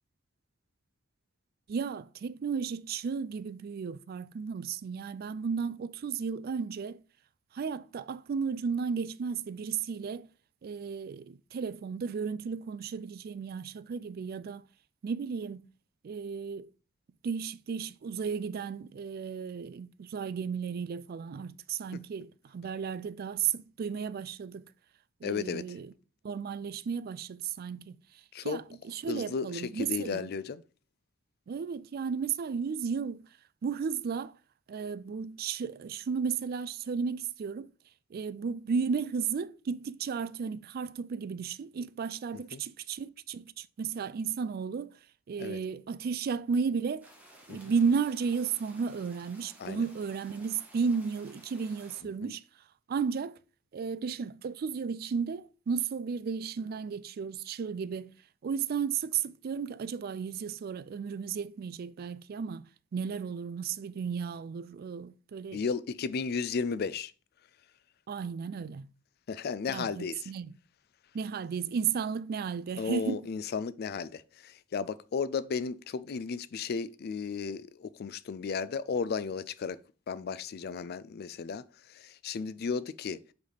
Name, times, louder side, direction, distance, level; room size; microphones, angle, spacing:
voice 1, 1.7-7.0 7.5-10.3 10.6-14.6 15.0-15.7 16.0-16.7 17.2-24.7 25.2-25.9 26.2-30.3 31.5-33.2 33.6-34.3 34.7-37.7 38.1-44.9 45.3-47.1 47.5-52.4 52.9-53.4 53.7-58.1 58.4-62.7 62.9-65.6 68.1-68.9 69.7-70.5 71.1-73.2, right 6 dB, 50° right, 0.3 m, -34 dB
voice 2, 25.2-25.6 28.3-28.6 29.1-30.6 42.5-42.6 45.4-45.6 47.5-47.6 49.6-49.8 52.0-52.3 65.5-67.1 69.3-70.3 72.8-79.8 80.1-83.2, left 5 dB, 50° left, 0.4 m, -34 dB
sound 1, 47.0-52.0, right 1 dB, 10° right, 1.3 m, -55 dB
8.1 x 3.4 x 3.9 m
head